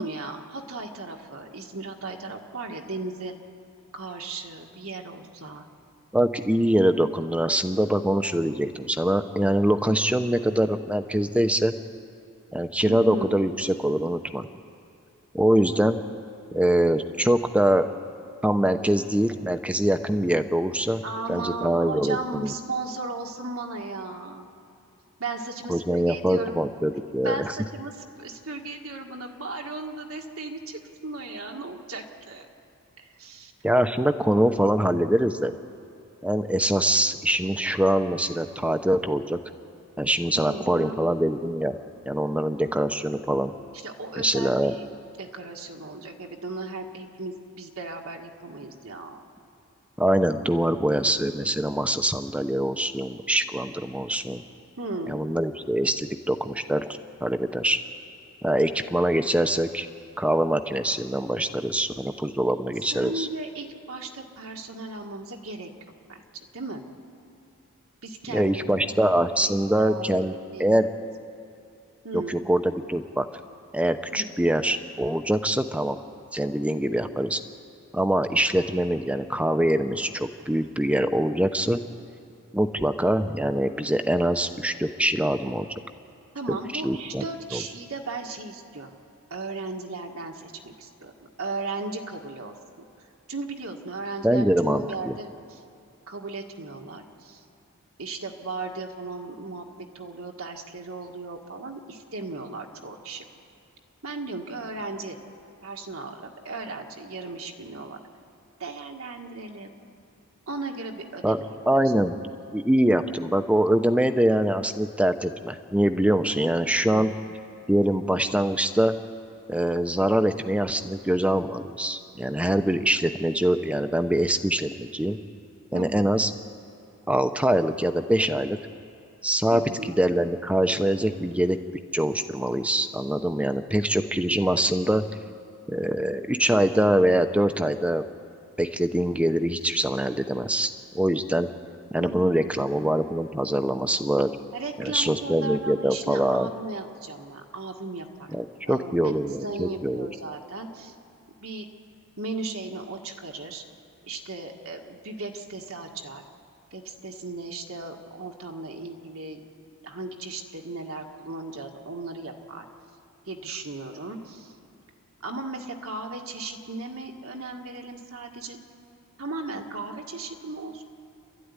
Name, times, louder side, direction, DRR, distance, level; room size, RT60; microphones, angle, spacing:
voice 1, 0.0-3.3 3.9-5.7 12.9-13.4 15.7-15.9 21.0-24.5 25.2-26.6 27.2-32.5 33.0-33.5 40.3-41.0 43.8-44.8 45.2-49.2 54.8-55.2 62.9-65.7 66.1-66.8 68.0-68.7 69.4-69.5 69.8-70.9 72.0-72.4 74.1-74.3 86.3-88.9 89.3-90.5 90.8-91.1 91.4-92.5 93.3-95.6 96.1-97.4 98.0-99.7 99.9-103.2 104.0-105.2 105.6-108.0 108.6-109.7 110.5-111.6 116.9-117.1 125.7-126.1 129.5-129.9 142.0-142.7 144.5-148.3 148.6-151.0 151.4-151.7 152.2-153.6 154.1-156.2 156.7-159.4 159.8-162.6 163.3-164.5 165.2-168.6 169.2-170.8, right 3 dB, 70° right, 2 dB, 1.8 m, -36 dB
voice 2, 6.1-11.7 12.5-14.5 15.3-16.0 16.5-17.9 18.4-21.0 21.3-22.5 25.7-27.5 33.6-35.5 36.2-39.4 40.0-41.8 42.1-43.5 44.2-44.7 50.0-54.4 55.1-56.8 57.2-57.8 58.4-59.9 60.2-63.3 68.3-70.3 70.6-70.9 72.1-73.3 73.7-76.0 76.3-77.4 77.9-81.8 82.5-85.7 86.8-87.3 87.5-87.6 94.2-95.2 111.2-111.4 111.7-112.2 112.5-117.1 117.7-118.9 119.5-125.2 125.7-126.3 127.1-128.6 129.2-129.6 130.0-131.6 131.9-135.0 135.7-138.0 138.6-141.5 141.9-144.3 144.8-146.5 148.3-150.1, right 1 dB, 5° right, 9 dB, 0.8 m, -24 dB
28.0 x 13.5 x 9.8 m, 2.6 s
head